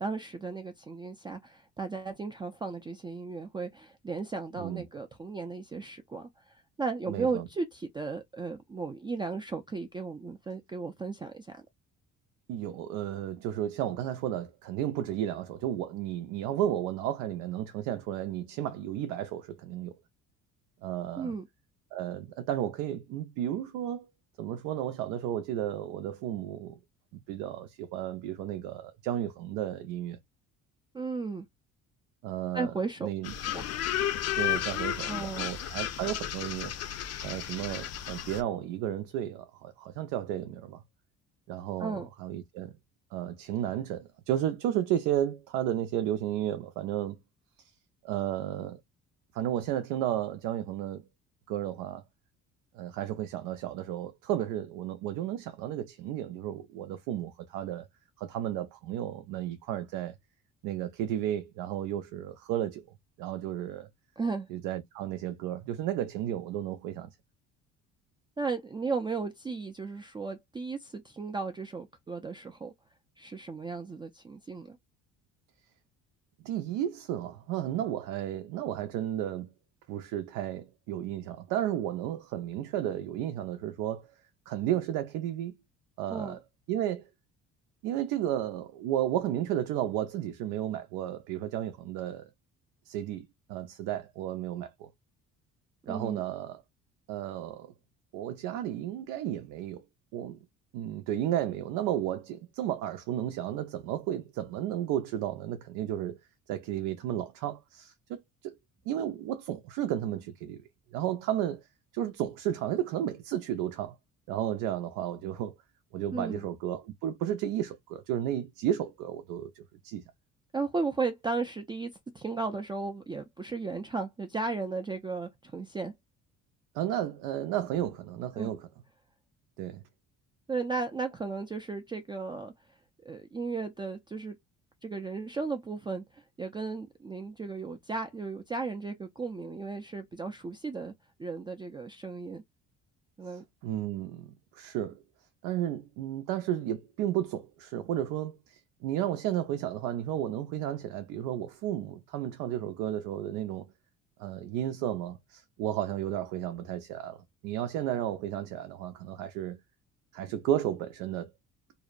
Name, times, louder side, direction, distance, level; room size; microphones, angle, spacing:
voice 1, 0.0-6.3 6.8-11.6 21.2-21.5 30.9-31.5 32.5-33.1 33.4-33.7 35.1-35.5 41.8-42.1 64.2-64.5 68.4-72.7 73.2-74.8 86.1-86.4 95.9-96.2 116.1-116.4 120.5-125.9 128.4-128.5 130.5-132.5 133.1-134.4 134.8-140.9 141.2-142.4 143.2-143.4, right 4 dB, 15° right, 0.3 m, -35 dB
voice 2, 7.1-7.5 12.5-19.9 20.8-21.3 21.9-24.1 24.4-26.8 27.1-30.2 32.2-32.7 33.0-33.3 34.4-36.8 37.2-40.8 41.5-42.8 43.1-47.2 47.6-47.7 48.0-48.8 49.3-51.1 51.5-52.0 52.7-57.9 58.2-60.2 60.6-62.9 63.2-63.9 64.5-67.1 76.4-79.5 79.9-84.1 84.5-85.6 86.0-86.4 86.7-87.1 87.8-92.3 92.9-94.9 95.9-96.6 97.1-97.7 98.1-99.8 100.1-100.4 100.7-106.2 106.5-108.6 108.9-110.6 110.9-111.7 111.9-114.0 114.3-115.5 115.9-120.0 126.7-128.7 129.6-129.8 143.3-145.0 145.4-153.7 154.2-159.6 160.1-161.3, right 11 dB, 90° right, 0.5 m, -33 dB
sound 1, 33.2-38.4, left 11 dB, 55° left, 0.6 m, -33 dB
2.6 x 2.1 x 2.3 m
cardioid pair, 115°, 31 cm